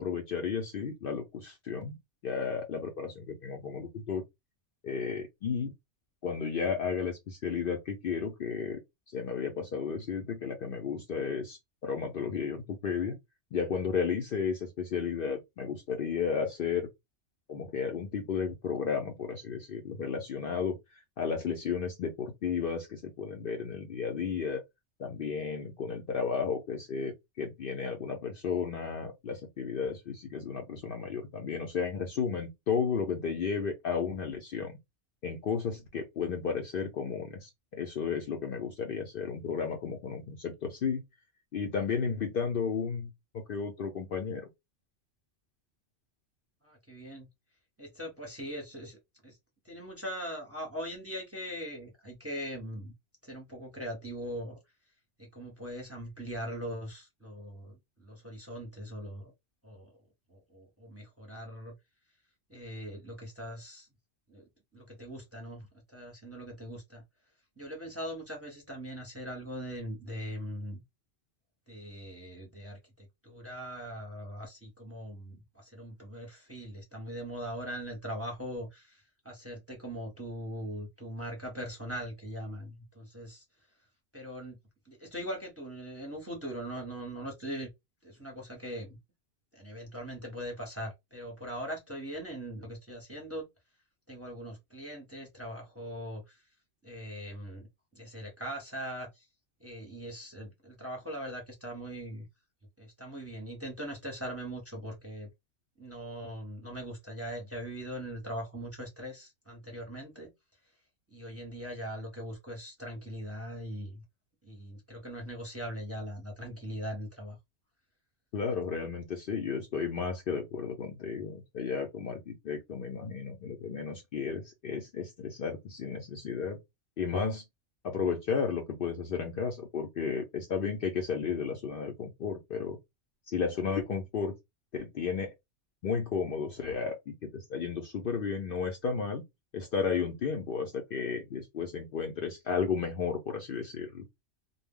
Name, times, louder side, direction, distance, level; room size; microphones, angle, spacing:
voice 1, 0.0-2.0 2.2-4.2 4.8-5.7 6.2-8.8 9.1-13.2 13.5-16.9 17.5-24.6 25.0-34.8 35.2-41.0 41.5-44.5 118.3-126.6 127.0-127.4 127.8-132.8 133.3-134.4 134.7-135.3 135.8-139.2 139.5-144.1, left 6 dB, 60° left, 0.7 m, -33 dB
voice 2, 46.6-47.3 47.8-49.0 49.2-49.4 49.6-52.9 53.2-54.6 55.2-59.3 59.6-59.9 60.3-61.7 62.5-63.9 64.3-64.5 64.7-67.0 67.6-70.8 71.7-83.4 84.1-84.6 84.8-87.7 88.0-89.0 89.5-93.4 94.1-96.4 96.8-97.7 97.9-99.3 99.6-102.3 102.8-105.3 105.8-110.3 111.1-114.0 114.4-117.4, equal, 15° right, 0.8 m, -41 dB
2.2 x 2.1 x 3.4 m
omnidirectional pair, 1.2 m